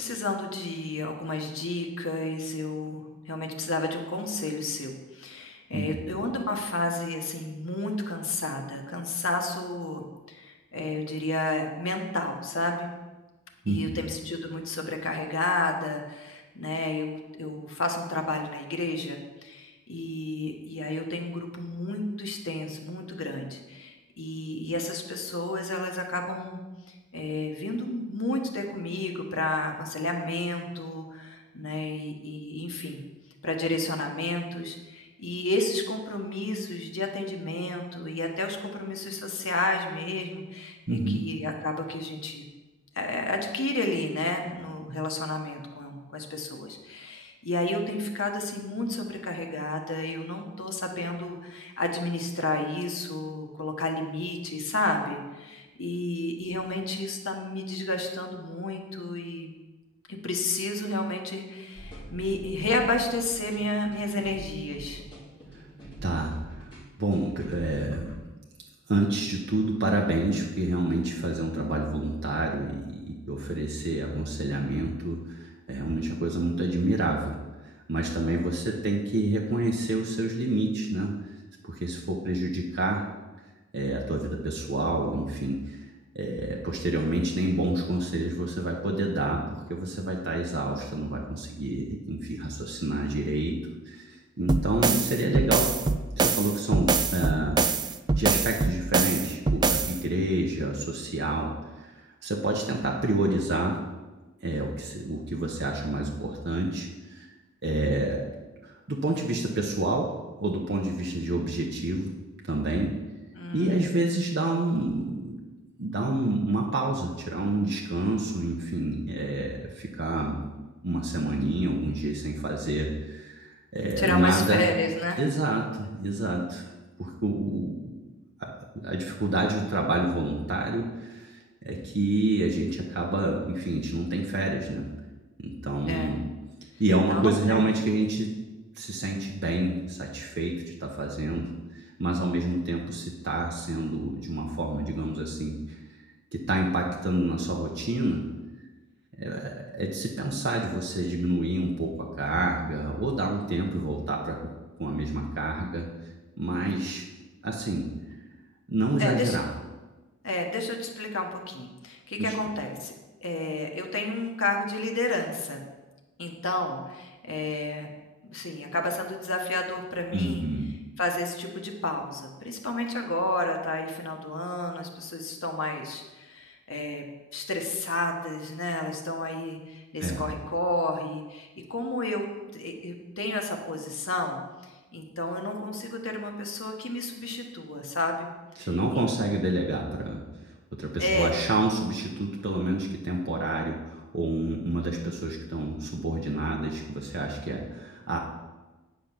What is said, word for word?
Precisando de algumas dicas, eu realmente precisava de um conselho seu. Eh, Uhum. eu ando numa fase, assim, muito cansada, cansaço, eh, eu diria mental, sabe? E eu tenho me Uhum. sentido muito sobrecarregada, né, eu eu faço um trabalho na igreja, e e aí eu tenho um grupo muito extenso, muito grande, e e essas pessoas elas acabam, eh, vindo muito ter comigo para aconselhamento, né, e e enfim, para direcionamentos, e esses compromissos de atendimento e até os compromissos sociais mesmo, e Uhum. que acaba que a gente, eh, adquire ali, né, no relacionamento com com as pessoas. E aí eu tenho ficado, assim, muito sobrecarregada, eu não estou sabendo administrar isso, colocar limites, sabe? E e realmente isso está me desgastando muito e eu preciso realmente me reabastecer minha minhas energias. Tá. Bom, eh, antes de tudo, parabéns, porque realmente fazer um trabalho voluntário e e oferecer aconselhamento é realmente uma coisa muito admirável. Mas também você tem que reconhecer os seus limites, né? Porque se for prejudicar, eh, a tua vida pessoal, enfim, eh, posteriormente nem bons conselhos você vai poder dar, porque você vai estar exausta, não vai conseguir, enfim, raciocinar direito. Então, seria legal. Você falou que são eh, de aspectos diferentes, tipo igreja, social. Você pode tentar priorizar eh, o que, se- o que você acha mais importante, eh, do ponto de vista pessoal ou do ponto de vista de objetivo também. E às Hum, vezes dar um, dar um- uma pausa, tirar um descanso, enfim, eh, ficar uma semaninha, alguns dias sem fazer é, tirar umas nada. férias, né? Exato, exato. Porque o, a, a dificuldade do trabalho voluntário é que a gente acaba, enfim, a gente não tem férias, né? É, Então, e é uma não, não coisa tem. realmente que a gente se sente bem, satisfeito de estar fazendo, mas ao mesmo tempo se está sendo de uma forma, digamos assim, que está impactando na sua rotina, é, é de se pensar de você diminuir um pouco a carga, ou dar um tempo e voltar pra, com a mesma carga, mas, assim, não É, deixa exagerar. É, deixa eu te explicar um pouquinho. O que que Isso. acontece? Eh, eu tenho um cargo de liderança, então, eh, assim, acaba sendo desafiador para mim Uhum. fazer esse tipo de pausa, principalmente agora, tá aí final do ano, as pessoas estão mais, eh, estressadas, né, elas estão aí nesse É. corre-corre, e como eu te eu tenho essa posição, então eu não consigo ter uma pessoa que me substitua, sabe? Você não consegue delegar para outra pessoa, É, achar um substituto, pelo menos que temporário, ou um- uma das pessoas que estão subordinadas, que você acha que é a,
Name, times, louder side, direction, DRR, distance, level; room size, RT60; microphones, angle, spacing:
voice 1, 0.0-10.0 10.3-12.9 13.7-26.6 26.9-33.0 33.4-42.4 42.9-59.5 60.1-65.0 113.3-113.9 124.0-125.2 135.9-136.2 137.1-137.7 159.0-159.4 160.2-162.9 163.2-165.6 166.2-167.9 168.3-170.5 171.0-177.0 177.3-182.3 182.5-188.3 188.6-188.7 188.9-189.1 191.0-191.3, left 2 dB, 90° left, 4 dB, 1.2 m, -31 dB
voice 2, 5.7-6.0 13.7-14.0 40.9-41.2 66.0-66.3 66.6-66.7 67.0-68.1 68.9-77.4 77.9-81.1 81.6-83.0 83.7-85.6 86.1-93.6 93.9-94.0 94.4-95.8 96.2-97.6 98.2-101.5 102.2-103.8 104.4-107.3 107.6-108.3 108.6-110.1 110.4-112.1 112.5-112.9 113.5-115.4 115.8-120.4 120.8-124.6 125.2-126.7 127.0-128.0 128.4-131.4 131.6-134.9 135.4-136.2 136.8-138.3 138.8-141.5 142.0-145.6 146.3-148.2 149.2-154.4 154.8-155.8 156.4-157.1 157.4-157.9 158.7-159.4 162.2-162.3 170.1-170.7 180.0-180.3 188.6-190.2 190.8-198.2, right 2 dB, 55° right, -1 dB, 1.0 m, -28 dB
sound 1, 61.7-68.2, right 1 dB, 25° left, 3.2 m, -44 dB
sound 2, 94.5-100.0, right 4 dB, 20° right, 0.3 m, -24 dB
9.3 x 5.2 x 6.0 m, 1.1 s
head